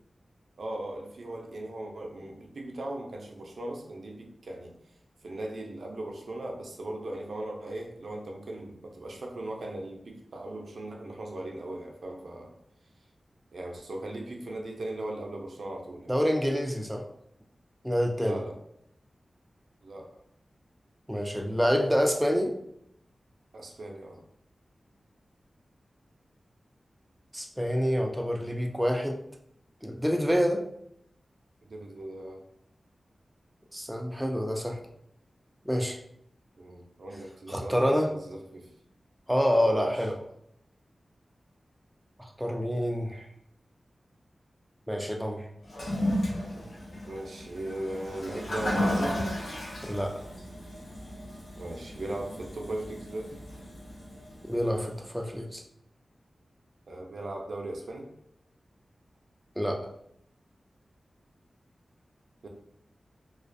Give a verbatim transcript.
اه اه في هو يعني هو البيك بتاعه ما كانش في برشلونه بس كان دي بيك يعني في النادي اللي قبل برشلونه. بس برضه يعني فاهم انا ايه لو انت ممكن ما تبقاش فاكره ان هو كان البيك بتاع قبل برشلونه ده، كنا احنا صغيرين قوي يعني فاهم. ف يعني بس هو كان ليه بيك في نادي تاني اللي هو اللي قبل برشلونه على طول يعني. دوري انجليزي صح؟ النادي لا التاني. لا لا. ماشي، اللعيب ده اسباني. اسبانيا اه. اسباني يعتبر ليه بيك واحد. ديفيد فيا ده. ديفيد آه، سهل، حلو ده سهل. ماشي. مم، قلنا نبتدي اختار بقى انا. نزل في. اه اه لا ماشي. حلو. اختار مين؟ ماشي ضمن. ماشي آه، اللعيب ده معتزل. لا. ماشي بيلعب في التوب فايف ليجز دلوقتي. بيلعب في التوب فايف ليجز. آه، بيلعب دوري اسباني. لا.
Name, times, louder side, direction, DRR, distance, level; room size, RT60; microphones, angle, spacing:
voice 1, 0.6-4.7 5.2-12.6 13.5-16.1 18.2-18.6 19.8-20.1 23.5-24.2 31.7-32.4 36.6-38.7 39.6-40.0 47.1-49.2 51.6-53.4 56.9-58.1 62.4-62.5, right 1 dB, 75° right, 1 dB, 0.4 m, -38 dB
voice 2, 16.1-17.0 17.8-18.4 21.1-22.5 27.3-29.2 29.8-30.6 33.7-34.8 35.7-36.0 37.5-38.1 39.3-40.1 42.4-43.2 44.9-45.4 49.8-50.2 54.5-55.6 59.6-59.9, equal, 5° right, 2 dB, 0.3 m, -27 dB
Toilet flush, 45.6-54.9, left 1 dB, 70° left, 0.6 m, -34 dB
2.3 x 2.1 x 2.5 m, 0.72 s
wide cardioid pair, 105°, 0 cm